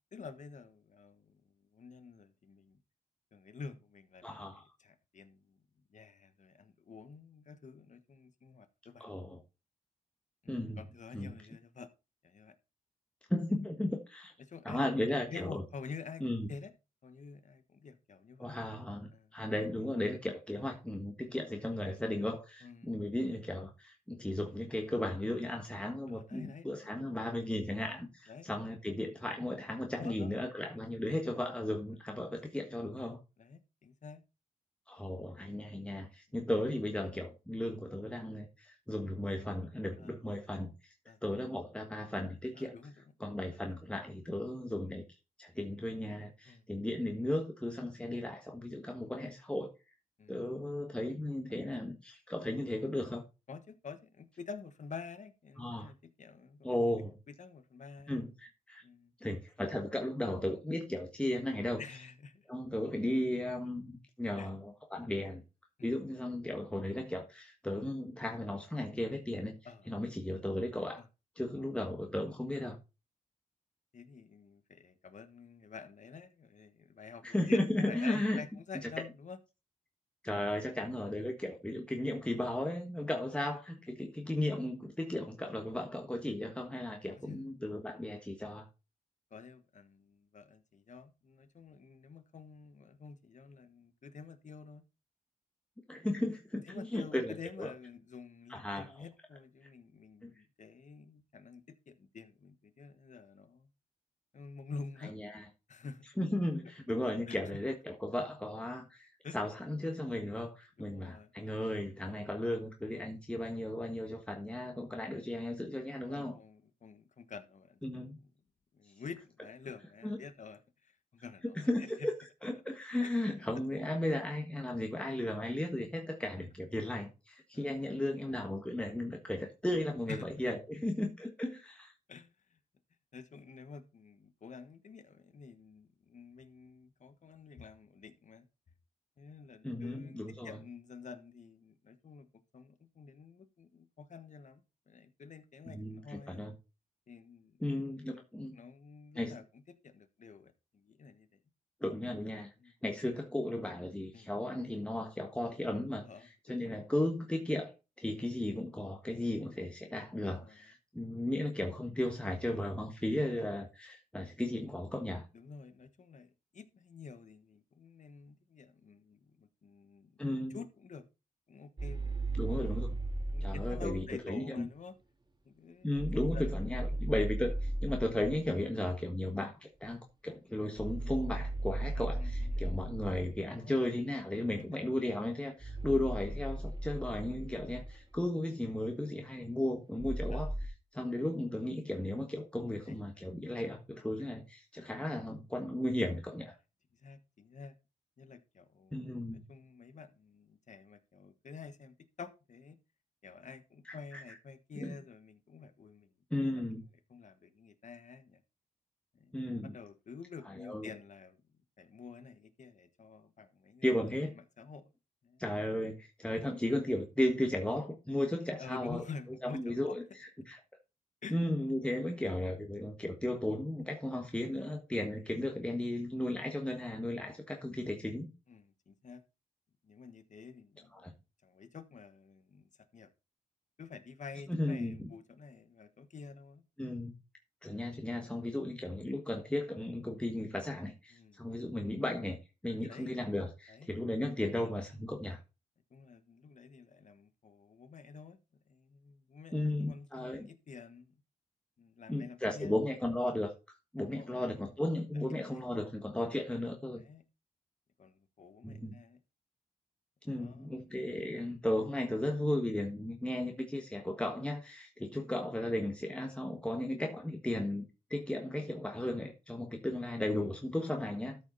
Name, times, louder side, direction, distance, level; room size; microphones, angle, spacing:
voice 1, 0.1-1.4 1.7-2.8 3.3-4.3 4.5-5.6 5.9-9.1 10.4-11.9 12.2-12.5 14.4-14.8 15.3-16.2 16.5-16.7 17.0-18.5 19.1-19.3 22.6-22.9 26.1-26.7 28.3-28.5 28.9-29.0 30.0-30.3 31.9-32.0 33.4-34.2 40.0-40.2 41.1-41.2 42.5-43.0 46.4-46.6 50.2-50.4 51.7-51.8 53.5-56.7 57.3-58.1 58.8-59.1 61.8-62.5 64.4-64.5 65.8-65.9 69.6-69.9 71.0-71.1 71.5-71.8 73.9-79.4 87.0-87.5 89.3-94.8 96.5-103.7 104.3-105.1 105.7-106.1 107.3-107.6 109.2-109.4 110.8-111.3 116.1-117.8 118.2-118.3 118.7-122.1 123.0-123.1 127.5-127.7 130.1-130.3 132.1-132.6 133.1-138.5 139.2-142.3 142.5-146.4 147.1-147.6 148.1-148.2 148.5-151.3 152.6-152.7 154.1-154.3 156.0-156.3 156.7-156.8 160.3-160.6 165.3-170.2 170.5-171.0 171.5-172.2 173.3-174.9 175.4-175.9 176.3-176.6 176.9-177.0 181.9-182.8 183.6-183.8 184.3-184.7 190.3-190.4 192.8-193.3 194.7-194.9 196.9-197.7 198.2-198.9 199.3-202.8 203.2-206.1 206.6-206.7 207.1-208.4 209.1-213.8 214.3-214.9 215.2-215.4 218.6-220.0 221.2-221.4 228.5-229.2 229.8-231.1 231.4-233.1 233.8-236.6 241.1-241.4 242.7-243.1 243.7-243.9 245.9-248.4 248.7-249.5 249.8-251.2 251.8-252.7 254.1-254.4 255.5-255.6 257.0-257.2 258.0-259.2 260.4-260.7, left 5 dB, 55° left, 1.4 m, -49 dB
voice 2, 4.2-4.6 9.0-9.4 10.5-10.8 11.1-11.4 13.3-14.3 14.6-15.6 16.2-16.5 18.4-33.2 34.9-40.9 41.2-42.7 43.2-45.0 45.4-49.7 50.3-53.2 55.6-55.9 56.6-57.2 58.1-58.8 59.2-61.8 62.5-65.4 65.8-69.5 69.9-71.0 71.4-72.8 77.2-78.4 80.2-88.7 95.9-97.7 98.5-98.9 100.2-100.3 105.1-105.5 106.2-116.4 117.8-118.2 120.0-120.2 121.5-122.1 122.4-131.9 139.6-140.6 145.7-146.5 147.6-148.6 149.1-149.3 151.8-165.2 170.2-170.6 172.4-172.9 173.4-174.6 175.8-196.5 198.9-199.4 203.9-204.2 204.8-204.9 206.3-206.8 209.3-209.7 210.6-210.9 213.8-214.3 215.4-219.0 219.4-220.6 221.3-228.3 230.9-231.1 234.5-235.1 236.8-237.1 237.6-242.4 242.6-245.4 249.5-250.5 252.1-253.5 253.9-257.0 258.6-258.9 260.2-267.8 268.1-271.4, left 1 dB, 5° left, 1.5 m, -35 dB
sound 1, 171.8-174.1 176.0-178.5 180.8-183.4 185.6-188.2 190.0-190.7, right 1 dB, 30° right, 2.0 m, -36 dB
13.0 x 5.5 x 4.1 m
cardioid pair, 95°, 15 cm